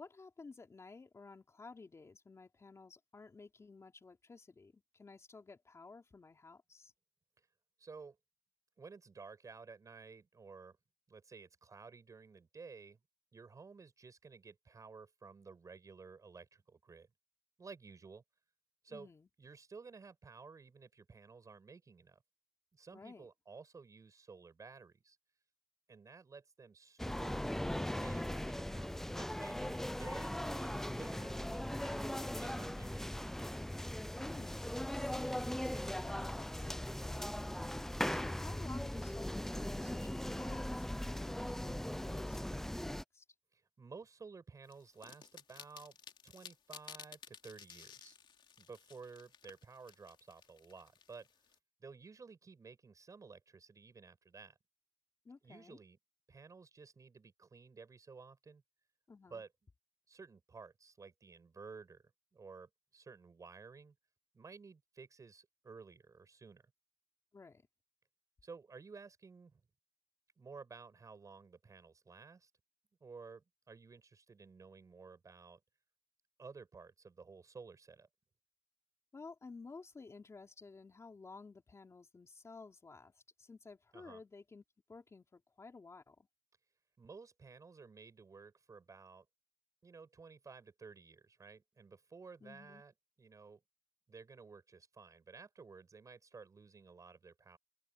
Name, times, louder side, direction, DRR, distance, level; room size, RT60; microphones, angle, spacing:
voice 1, 0.0-6.9 18.9-19.3 22.9-23.3 34.2-37.6 38.1-43.2 55.2-55.8 59.1-59.4 67.3-67.6 79.1-84.6 84.9-86.2 92.4-92.8, left 4 dB, 30° left, 3.4 m, -54 dB
voice 2, 7.8-8.2 8.8-10.8 11.1-13.0 13.3-17.1 17.6-18.2 18.8-19.1 19.4-22.2 22.7-25.2 25.9-27.5 27.7-33.5 43.5-46.0 46.2-48.2 48.6-51.3 51.8-54.6 55.4-56.0 56.3-58.6 59.3-59.5 60.1-63.9 64.3-66.6 68.4-69.6 70.4-72.5 73.0-75.6 76.4-78.1 83.9-84.2 87.0-89.3 89.8-92.9 93.2-93.6 94.1-97.6, right 4 dB, 40° right, 7.6 m, -54 dB
sound 1, 27.0-43.0, left 1 dB, 5° left, 0.6 m, -39 dB
sound 2, 44.7-51.6, left 7 dB, 65° left, 3.3 m, -55 dB
open air
cardioid pair, 90°, 9 cm